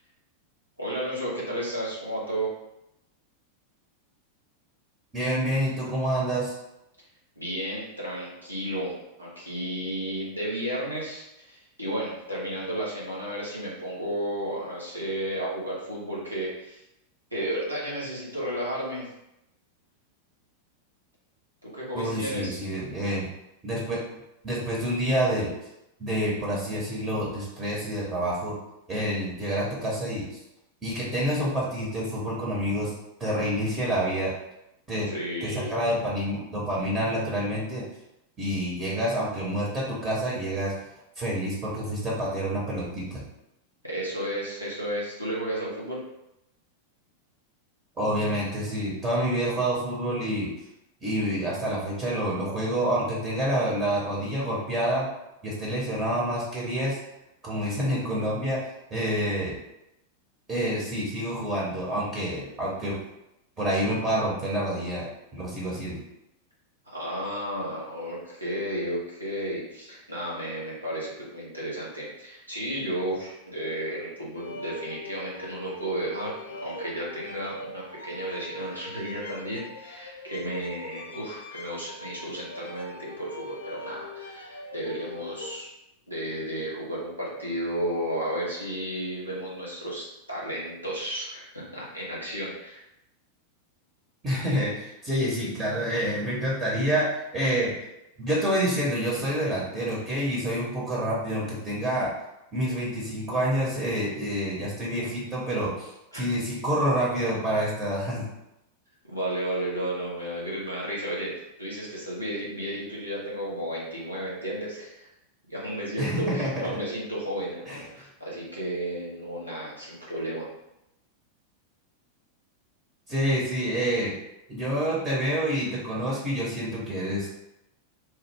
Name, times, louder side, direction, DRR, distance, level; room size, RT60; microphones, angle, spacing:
voice 1, 0.8-2.5 7.4-16.8 17.3-19.1 21.6-22.6 35.1-35.9 43.8-46.0 66.9-76.3 76.6-85.7 86.1-92.8 106.1-106.2 106.7-106.8 109.1-115.1 115.5-120.5, right 1 dB, 85° right, -6 dB, 1.1 m, -33 dB
voice 2, 5.1-6.5 21.9-23.3 23.6-24.0 24.4-25.5 26.0-28.6 28.9-30.4 30.8-32.9 33.2-34.3 34.9-35.1 35.4-37.8 38.4-40.7 41.2-43.2 48.0-50.5 51.0-55.1 55.4-57.0 57.4-58.6 58.9-59.6 60.5-63.0 63.6-65.1 65.3-66.0 94.2-97.7 98.2-102.1 102.5-108.2 116.0-116.7 117.7-117.8 123.1-124.1 124.5-127.3, equal, 20° right, -6 dB, 1.0 m, -28 dB
Summer - Violin Clean, 74.4-85.6, left 2 dB, 65° left, 0.5 m, -42 dB
3.1 x 2.3 x 3.4 m, 0.87 s
figure-of-eight pair, 90°, 0 cm